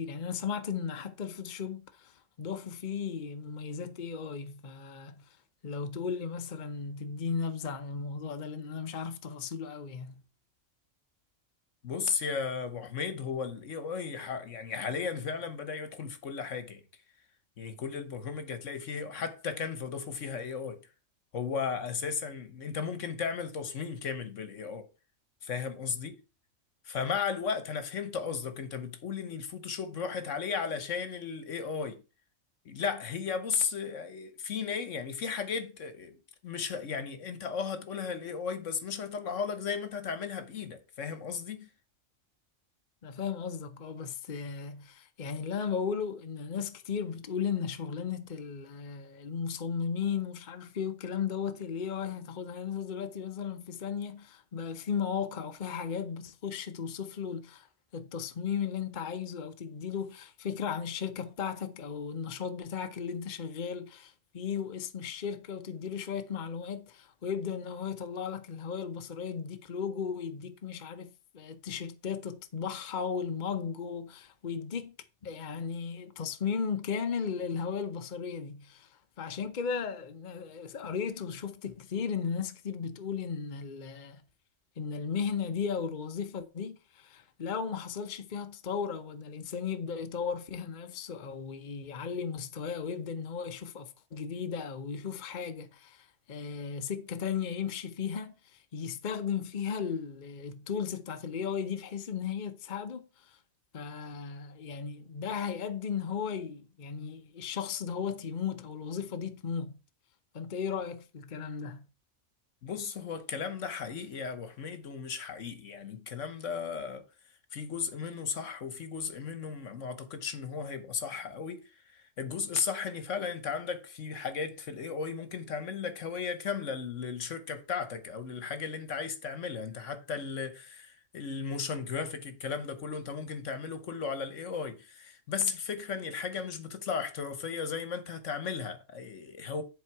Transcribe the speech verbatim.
يعني انا سمعت ان حتى الفوتوشوب ضافوا فيه مميزات اي اي، فلو تقول لي مثلا تديني نبذة عن الموضوع ده لان انا مش عارف تفاصيله قوي يعني. بص يا ابو حميد، هو الاي اي يعني حاليا فعلا بدأ يدخل في كل حاجه يعني. يعني كل البرامج هتلاقي فيها، حتى كانفا ضافوا فيها اي اي. هو اساسا انت ممكن تعمل تصميم كامل بالاي اي. فاهم قصدي؟ فمع الوقت انا فهمت قصدك، انت بتقول ان الفوتوشوب راحت عليه علشان الاي اي. لا، هي بص، في نا- يعني في حاجات مش يعني انت اه هتقولها الاي اي بس مش هيطلعها لك زي ما انت هتعملها بايدك. فاهم قصدي؟ انا فاهم قصدك اه، بس آه، يعني اللي انا بقوله ان ناس كتير بتقول ان شغلانة ال- آه، المصممين ومش عارف ايه والكلام دوت اللي هي هتاخدها. يعني انت دلوقتي مثلا في ثانية بقى في مواقع وفيها حاجات بتخش توصف له التصميم اللي انت عايزه او تديله فكرة عن الشركة بتاعتك او النشاط بتاعك اللي انت شغال فيه واسم الشركة وتديله شوية معلومات ويبدأ ان هو يطلع لك الهوية البصرية، يديك لوجو ويديك مش عارف التيشيرتات تطبعها والمج و- ويديك يعني تصميم كامل للهوية البصرية دي. فعشان كده قريت وشفت كتير ان ناس كتير بتقول ان ال- ان المهنة دي او الوظيفة دي لو ما حصلش فيها تطور او ان الانسان يبدأ يطور فيها نفسه او يعلي مستواه او يبدأ ان هو يشوف افكار جديدة او يشوف حاجة آه، سكة تانية يمشي فيها، يستخدم فيها التولز بتاعت الاي اي دي بحيث ان هي تساعده. ف يعني ده هيؤدي ان هو ي... يعني الشخص ده هو يموت او الوظيفة دي تموت. فانت ايه رأيك في الكلام ده؟ بص، هو الكلام ده حقيقي يا ابو حميد ومش حقيقي. يعني الكلام ده في جزء منه صح وفي جزء منه ما ما اعتقدش ان هو هيبقى صح قوي. الجزء الصح ان فعلا انت عندك في حاجات في الاي اي ممكن تعمل لك هوية كاملة للشركة بتاعتك او للحاجة اللي انت عايز تعملها. انت حتى ال- الموشن جرافيك الكلام ده كله انت ممكن تعمله كله على الاي اي. بس الفكرة ان الحاجة مش بتطلع احترافية زي ما انت هتعملها. هو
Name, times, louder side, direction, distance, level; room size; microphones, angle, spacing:
voice 1, 0.0-5.4 5.6-10.2 43.0-57.7 57.9-75.0 75.2-84.2 84.8-103.4 103.7-109.8 110.3-111.9, left 6 dB, 40° left, 0.9 m, -36 dB
voice 2, 11.8-16.8 17.6-20.8 21.3-24.9 25.4-26.2 26.8-32.0 32.6-41.7 112.6-117.0 117.5-121.6 121.9-139.6, left 6 dB, 70° left, 1.4 m, -35 dB
10.5 x 4.4 x 4.7 m
omnidirectional pair, 1.3 m